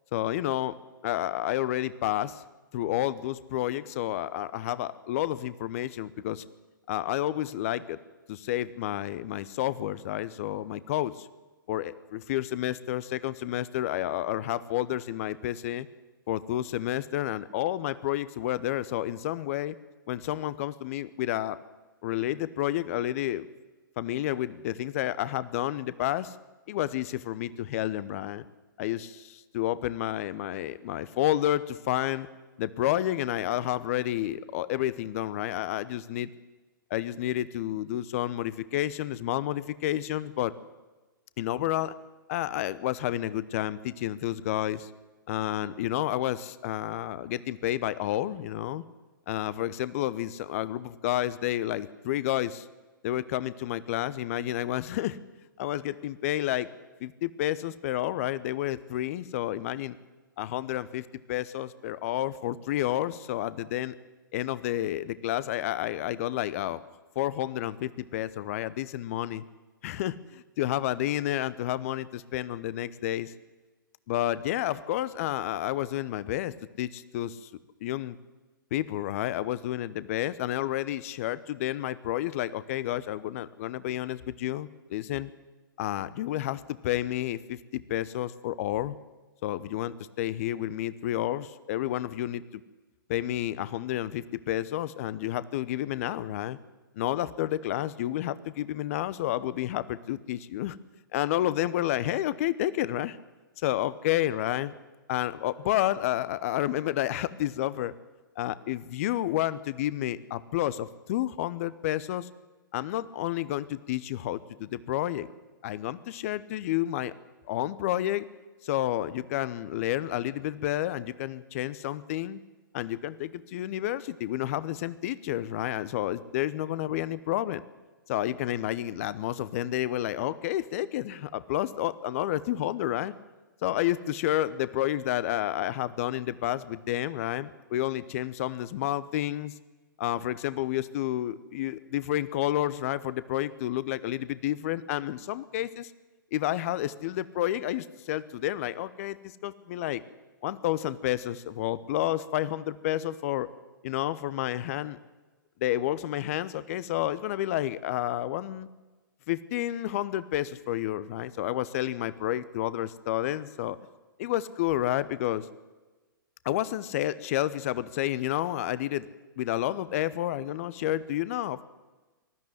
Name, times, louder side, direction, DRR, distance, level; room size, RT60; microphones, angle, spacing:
voice 1, 0.1-0.8 1.0-2.4 2.7-6.4 6.9-8.0 8.3-11.3 11.7-15.9 16.3-19.7 20.1-21.6 22.0-23.5 24.0-26.4 26.7-28.4 28.8-32.3 32.6-36.3 36.9-40.5 41.4-41.9 42.3-44.9 45.3-48.8 49.3-52.7 53.0-55.2 55.6-56.7 57.0-59.9 60.4-63.9 64.3-66.8 67.2-69.4 69.8-73.3 74.1-77.5 77.8-78.2 78.7-85.3 85.8-89.0 89.4-92.6 93.1-96.6 97.0-100.8 101.1-103.2 103.6-104.7 105.1-107.9 108.4-112.3 112.7-115.3 115.6-117.1 117.5-118.3 118.6-122.4 122.7-127.6 128.1-133.1 133.6-139.5 140.0-145.9 146.3-149.2 149.4-150.0 150.4-153.5 153.8-155.0 155.6-158.7 159.3-163.8 164.2-165.5 166.4-169.1 169.4-171.6, left 13 dB, 40° left, 17 dB, 0.8 m, -30 dB
20.0 x 14.0 x 9.5 m, 1.2 s
figure-of-eight pair, 115°, 11 cm